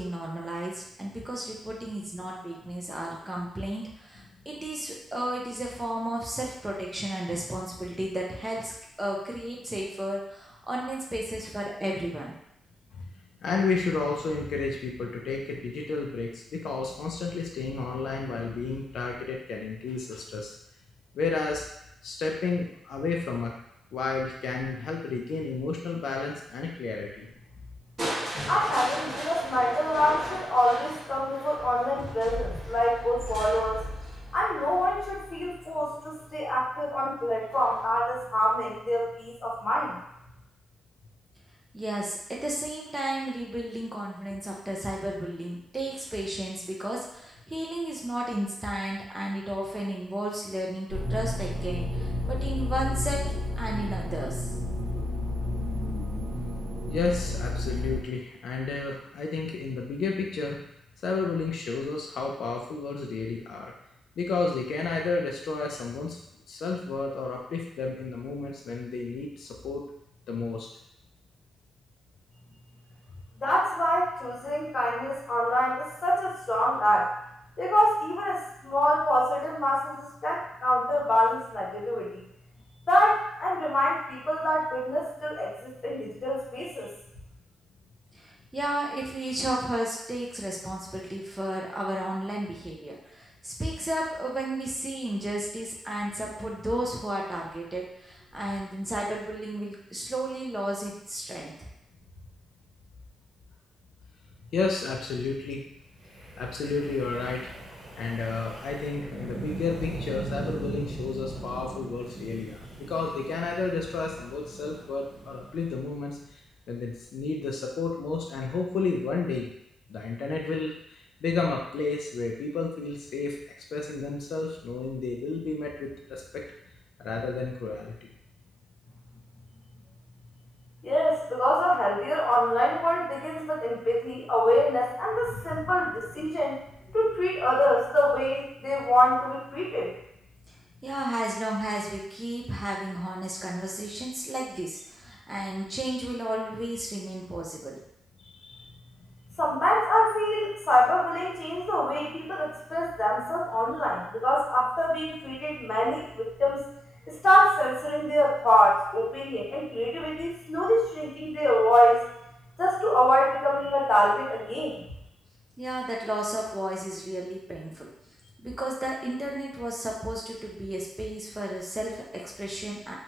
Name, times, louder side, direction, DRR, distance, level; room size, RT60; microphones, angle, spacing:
voice 1, 0.0-8.7 9.0-12.3 41.7-54.5 88.1-101.7 140.8-147.8 165.6-167.9 168.4-172.9, right 1 dB, 10° right, -2 dB, 0.3 m, -33 dB
voice 2, 13.4-20.6 21.1-21.6 22.0-23.5 23.9-27.3 56.9-60.6 61.0-63.7 64.2-66.2 66.5-69.8 70.3-70.7 104.5-105.7 106.4-107.5 108.0-116.4 116.7-119.5 119.9-123.4 123.7-126.4 127.0-128.1 135.3-135.6 148.2-148.7, left 4 dB, 65° left, 0 dB, 0.3 m, -31 dB
Crushing, 28.0-35.9 37.5-38.0 38.5-38.6, equal, 35° right, 1.1 m, -37 dB
voice 3, 28.5-33.8 34.3-40.0 73.4-77.1 77.6-82.2 82.9-86.9 130.8-136.6 136.9-139.9 149.4-156.6 157.1-162.0 162.6-164.8, equal, 30° left, -5 dB, 0.7 m, -25 dB
sound 1, 50.9-58.0, left 1 dB, 60° right, 1.1 m, -31 dB
Wind, 106.0-116.3, right 2 dB, 90° right, 0.9 m, -39 dB
2.8 x 2.2 x 2.8 m, 0.78 s
wide cardioid pair, 175°, 0 cm